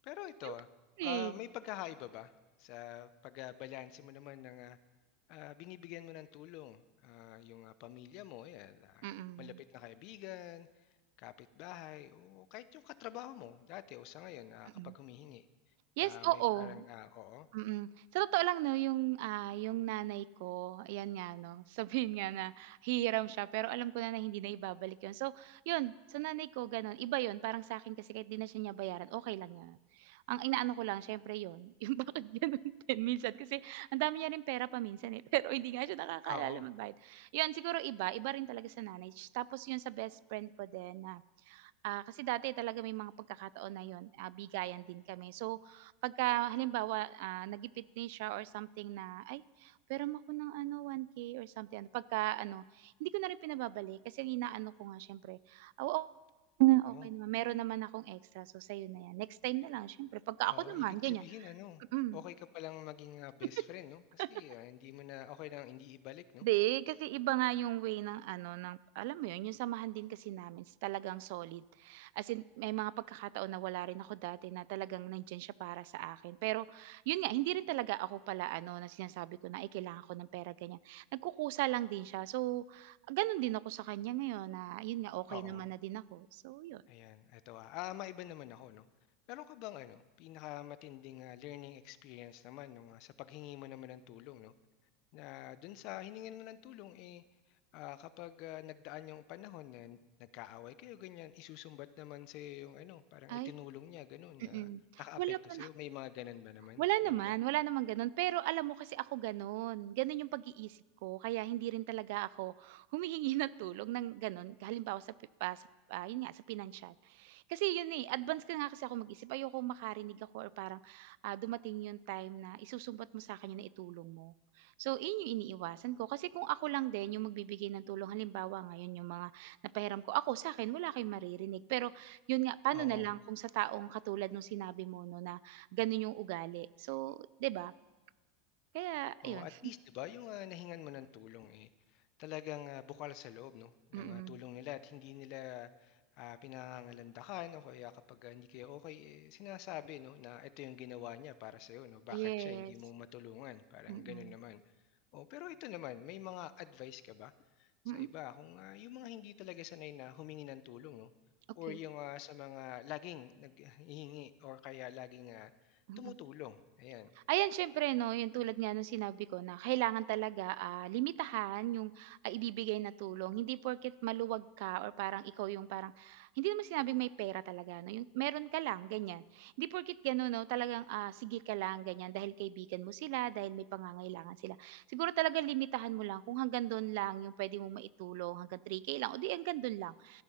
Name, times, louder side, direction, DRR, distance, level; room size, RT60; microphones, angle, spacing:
voice 1, 0.0-0.7 1.0-2.3 2.6-4.8 5.3-10.7 11.2-15.5 16.0-17.5 36.2-36.7 56.9-57.0 60.5-61.8 62.1-66.5 85.3-85.7 86.9-88.9 89.3-94.5 95.1-97.2 97.7-104.7 105.0-107.3 132.7-133.1 139.2-154.6 155.1-157.3 157.6-161.1 161.6-167.1, left 14 dB, 50° left, 15 dB, 0.7 m, -47 dB
voice 2, 1.0-1.3 9.0-9.6 14.8-14.9 16.0-16.8 17.5-32.6 32.9-56.1 56.6-61.2 61.9-62.2 63.6-63.7 64.2-64.3 66.4-86.8 103.3-103.5 104.4-104.8 105.2-105.7 106.8-115.1 115.4-137.7 138.7-139.5 143.9-144.4 152.1-152.7 153.9-154.3 157.9-158.1 161.7-161.8 165.9-166.1 167.3-190.2, right 17 dB, 65° right, 20 dB, 0.3 m, -37 dB
13.5 x 11.0 x 5.6 m, 1.2 s
supercardioid pair, 150°, 0 cm